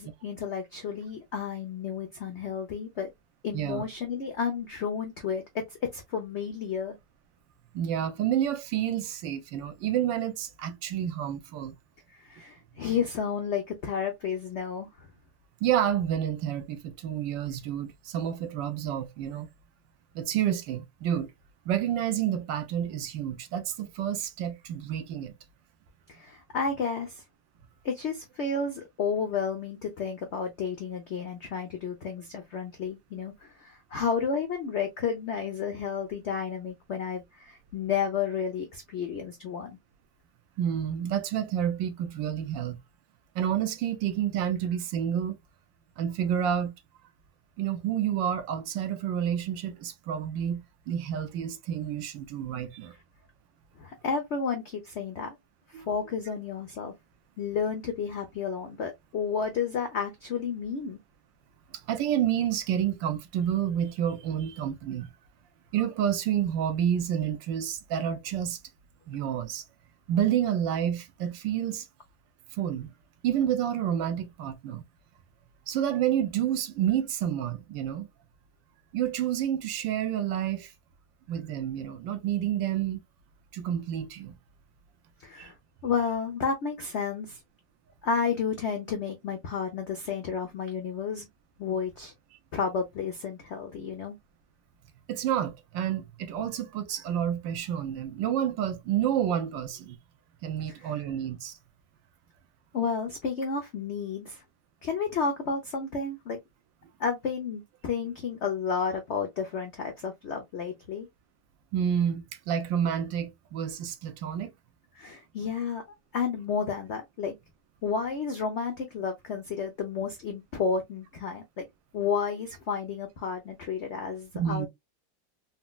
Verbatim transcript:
Intellectually, I know it's unhealthy, but Yeah. emotionally, I'm drawn to it. It's it's familiar. Yeah, familiar feels safe, you know, even when it's actually harmful. You sound like a therapist now. Yeah, I've been in therapy for two years, dude. Some of it rubs off, you know. But seriously, dude, recognizing the pattern is huge. That's the first step to breaking it. I guess. It just feels overwhelming to think about dating again and trying to do things differently, you know. How do I even recognize a healthy dynamic when I've never really experienced one? Hmm, that's where therapy could really help. And honestly, taking time to be single and figure out, you know, who you are outside of a relationship is probably the healthiest thing you should do right now. Everyone keeps saying that. Focus on yourself. Learn to be happy alone. But what does that actually mean? I think it means getting comfortable with your own company. You know, pursuing hobbies and interests that are just yours. Building a life that feels full, even without a romantic partner. So that when you do s- meet someone, you know, you're choosing to share your life with them, you know, not needing them to complete you. Well, that makes sense. I do tend to make my partner the center of my universe, which probably isn't healthy, you know. It's not, and it also puts a lot of pressure on them. No one per- no one person can meet all your needs. Well, speaking of needs, can we talk about something? Like, I've been thinking a lot about different types of love lately. Hmm, like romantic versus platonic. Yeah, and more than that, like, why is romantic love considered the most important kind? Like, why is finding a partner treated as Hmm.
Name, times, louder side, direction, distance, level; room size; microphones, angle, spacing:
voice 1, 0.0-3.1 3.4-5.6 5.9-7.0 12.1-15.1 26.1-27.2 27.8-39.8 53.8-55.4 55.7-56.9 57.4-61.0 85.2-85.5 85.8-87.4 88.0-91.3 91.6-92.1 92.5-94.2 100.7-100.9 102.7-104.4 104.8-106.4 107.0-111.1 114.9-115.8 116.1-117.4 117.8-121.6 121.9-124.7, left 6 dB, 90° left, 0.6 m, -31 dB
voice 2, 3.5-3.8 7.7-11.7 15.6-19.5 20.1-21.3 21.7-25.3 40.6-42.8 43.3-45.4 46.0-46.7 47.6-52.9 55.7-55.9 61.9-65.1 65.7-68.6 69.1-69.6 70.1-71.9 72.6-72.9 73.2-74.8 75.7-78.1 78.9-80.7 81.3-83.0 83.5-84.3 85.4-85.5 95.1-100.0 100.4-101.6 111.7-114.5 124.3-124.7, right 10 dB, 85° right, 1.3 m, -29 dB
4.1 x 2.1 x 2.2 m
omnidirectional pair, 2.0 m